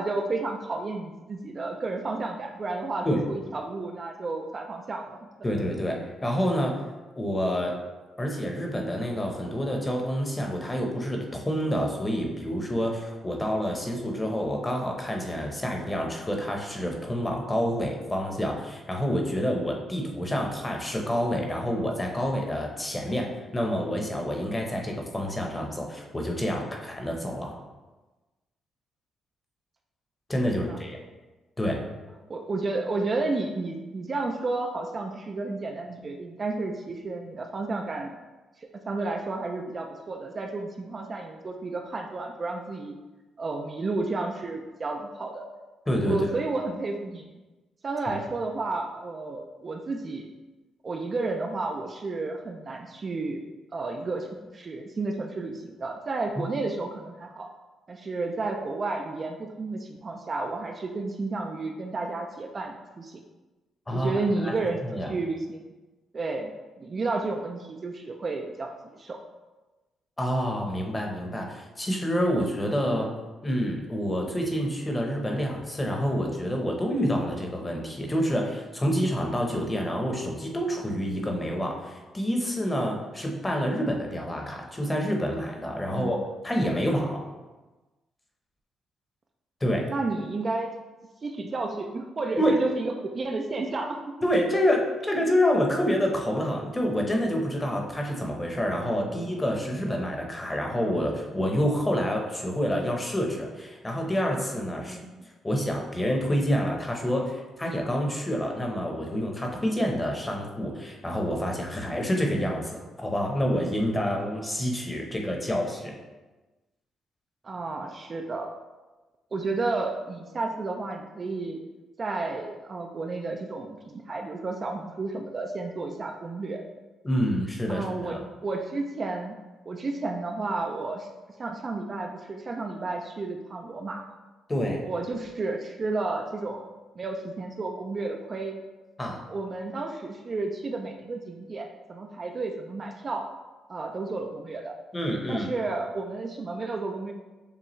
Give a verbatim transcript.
就非常考验你自己的个人方向感，不然的话走错对。一条路，那就反方向了，对。对对对，然后呢，我而且日本的那个很多的交通线路它又不是通的，所以比如说我到了新宿之后，我刚好看见下一辆车它是通往高尾方向，然后我觉得我地图上看是高尾，然后我在高尾的前面，那么我想我应该在这个方向上走，我就这样大胆的走了，真的就是这样。对。我我觉得，我觉得你你你这样说好像是一个很简单的决定，但是其实你的方向感是相对来说还是比较不错的。在这种情况下，也能做出一个判断，不让自己呃迷路，这样是比较好的。我对对对。所以我很佩服你。相对来说的话，呃，我自己我一个人的话，我是很难去呃一个城市新的城市旅行的。在国内的时候可能还好，但是在国外语言不通的情况下，我还是更倾向于跟大家结伴出行。我觉得啊，你一个人出去旅行，对你遇到这种问题就是会比较棘手。哦，明白明白。其实我觉得，嗯，我最近去了日本两次，然后我觉得我都遇到了这个问题，就是从机场到酒店，然后手机都处于一个没网。第一次呢是办了日本的电话卡，就在日本买的，然嗯。后它也没网。对。那你应该吸取教训，或者这就是对。一个普遍的现象。对，这个这个就让我特别的头疼，就我真的就不知道它是怎么回事儿。然后第一个是日本买的卡，然后我我又后来学会了要设置。然后第二次呢是我想别人推荐了，他说他也刚去了，那么我就用他推荐的商户，然后我发现还是这个样子，好吧，那我应当吸取这个教训。啊，是的。我觉得你下次的话，你可以在呃国内的这种平台，比如说小红书什么的，先做一下攻略。嗯，是的，啊，我是的。我之前我之前的话，我上上礼拜不是上上礼拜去了趟罗马嘛，我对。就是吃了这种没有提前做攻略的亏。我啊。们当时是去的每一个景点，怎么排队，怎么买票，呃，都做了攻略的。嗯但是嗯。我们什么没有做攻略，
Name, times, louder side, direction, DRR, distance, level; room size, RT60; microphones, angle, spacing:
voice 1, 0.0-5.2 30.5-30.8 32.3-38.2 38.9-43.0 43.4-45.5 46.1-47.2 47.8-50.3 50.8-53.4 53.7-54.3 54.5-57.5 57.9-63.2 63.9-65.6 66.1-66.5 66.8-69.2 72.9-73.1 85.9-86.2 89.9-90.7 91.2-94.0 99.0-99.2 104.8-105.1 117.4-118.5 119.3-121.6 122.0-126.6 127.7-129.3 129.7-131.1 131.4-134.1 134.8-136.6 137.0-138.5 139.3-143.3 143.7-144.7 145.3-147.1, right 3 dB, 40° right, 3 dB, 0.4 m, -32 dB
voice 2, 5.4-6.8 7.2-7.7 8.2-23.3 23.5-27.6 30.3-31.0 31.6-31.8 45.9-46.3 56.4-56.5 63.9-64.5 64.9-65.1 70.2-73.1 73.4-87.2 89.6-89.8 92.4-92.6 94.2-105.0 105.4-115.9 127.0-128.2 134.5-134.8 139.0-139.2 144.9-145.5, equal, 15° left, 1 dB, 0.9 m, -28 dB
6.8 x 2.3 x 3.1 m, 1.2 s
cardioid pair, 90°, 0 cm